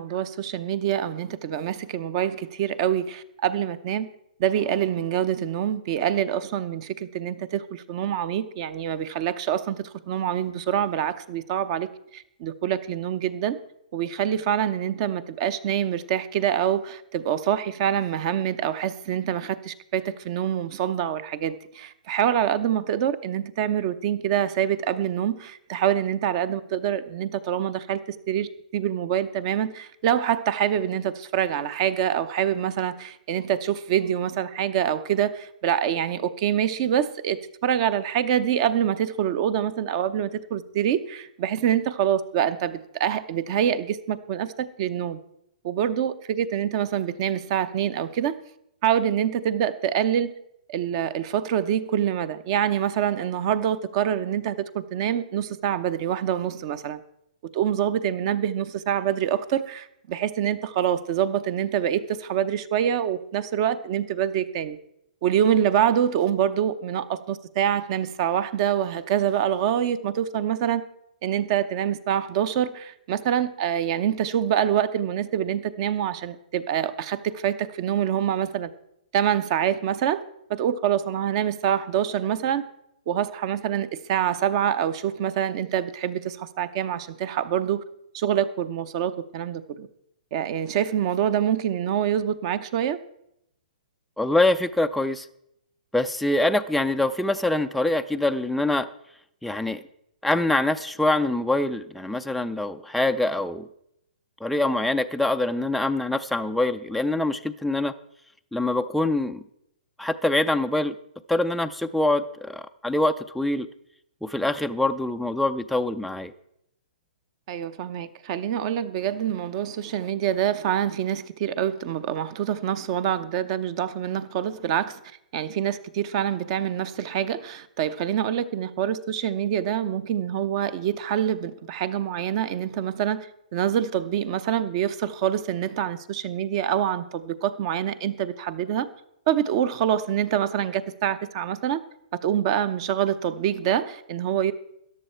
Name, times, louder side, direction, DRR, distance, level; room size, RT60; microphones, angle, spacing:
voice 1, 0.0-4.1 4.4-11.9 12.1-13.6 13.9-28.0 28.3-44.5 44.8-45.2 45.6-48.4 48.8-50.3 50.7-57.0 57.5-64.8 65.2-70.8 71.2-78.7 79.1-80.2 80.5-82.6 83.1-87.8 88.1-89.9 90.3-93.0 117.5-125.0 125.3-138.9 139.3-141.8 142.2-144.5, right 10 dB, 40° right, 15 dB, 0.7 m, -25 dB
voice 2, 94.2-95.3 95.9-98.9 99.4-99.8 100.2-103.7 104.4-107.9 108.5-109.4 110.0-110.9 111.3-113.7 114.2-116.3, left 2 dB, ahead, 7 dB, 0.3 m, -24 dB
14.0 x 10.5 x 4.4 m, 0.76 s
hypercardioid pair, 150°, 5 cm